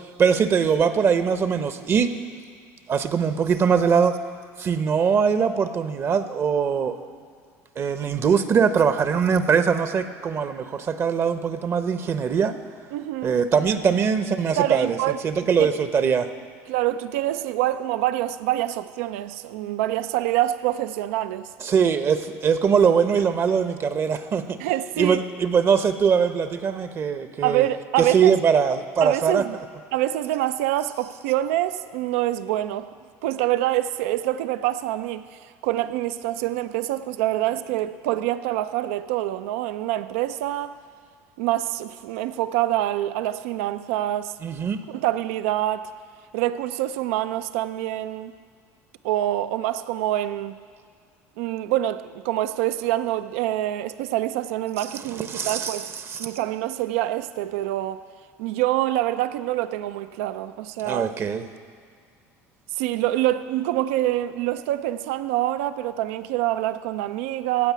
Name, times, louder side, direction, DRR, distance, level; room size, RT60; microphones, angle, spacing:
voice 1, 0.2-2.1 2.9-4.2 4.6-7.0 7.8-12.5 13.2-16.3 21.6-24.6 25.0-27.7 28.0-29.4 44.4-44.8 55.2-56.4 60.8-61.5, right 6 dB, 40° right, 10 dB, 0.8 m, -22 dB
voice 2, 12.9-13.4 14.6-15.7 16.7-21.5 24.6-25.2 27.4-28.4 29.0-29.6 29.9-32.9 33.2-40.8 41.4-44.3 44.9-45.9 46.3-48.3 49.0-50.6 51.4-55.9 56.2-58.0 58.4-61.1 62.8-67.7, right 14 dB, 90° right, 13 dB, 0.4 m, -26 dB
16.0 x 5.7 x 8.1 m, 2.1 s
supercardioid pair, 110°, 7 cm